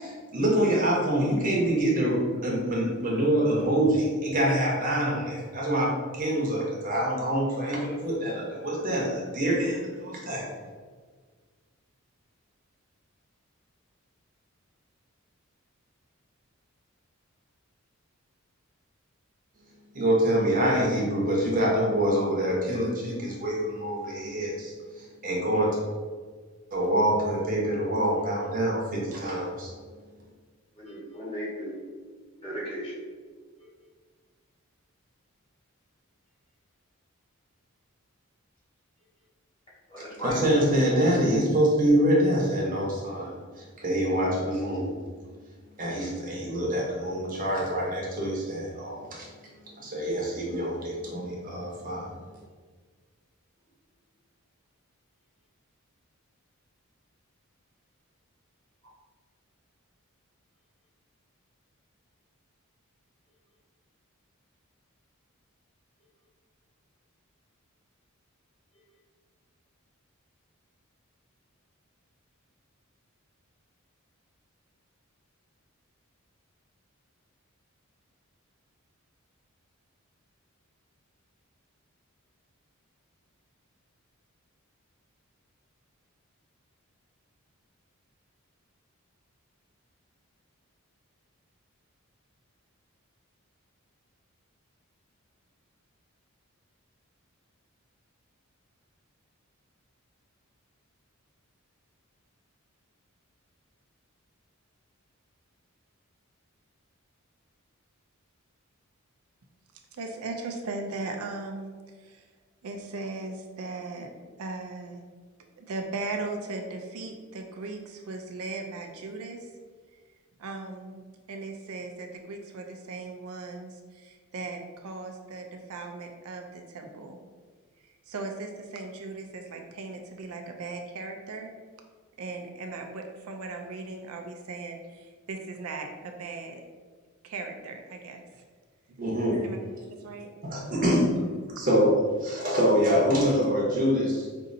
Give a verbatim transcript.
Look on your iPhone. You can't even get the, the man, menorah emoji. It gotta have nine on there. That's why I don't put candles up there. Cause I don't, I don't, I ain't finna put that up there. What's that? A deer antler? What's that? You gonna tell me I ain't Hebrew, but you got them boys over there killing chickens, waving them over their heads, and going to the wall, putting paper in the wall, and bowing down fifty times. When when they do dedication. My son said, Daddy, it's supposed to be right there. I said, no, son. Cause he watching the moon. And he he looked at the moon chart right next to it. He said, oh. I said, yes, he we on day twenty-five. It's interesting that um it says that uh the battle to defeat the Greeks was led by Judas. Um, and it says that the Greeks were the same ones that caused the defilement of the temple. So is this the same Judas that's like painted to be like a bad character? And am I, from what I'm reading, are we saying this is not a bad character, I guess? Mm-hmm. Am I getting this right? so, so Yahuda or Judas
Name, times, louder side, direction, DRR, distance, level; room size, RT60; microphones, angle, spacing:
voice 1, 0.0-10.5 19.9-25.8 26.7-29.7 40.2-43.4 43.8-44.9 45.8-49.3 49.8-52.1 139.0-139.4 140.4-141.1 141.5-141.9 142.2-144.3, equal, 40° right, -3 dB, 0.9 m, -25 dB
voice 2, 30.7-31.8 32.4-32.9 33.6-33.7 39.9-40.4 41.0-41.2 58.8-58.9, equal, 25° left, -7 dB, 1.4 m, -36 dB
voice 3, 109.9-111.7 112.0-112.2 112.6-114.1 114.4-115.0 115.6-119.5 120.4-121.0 121.3-127.2 128.1-131.5 132.2-136.6 137.2-138.4 138.9-139.0 139.4-139.6 140.0-140.3, right 3 dB, 80° right, 3 dB, 0.5 m, -38 dB
5.1 x 2.7 x 2.6 m, 1.5 s
head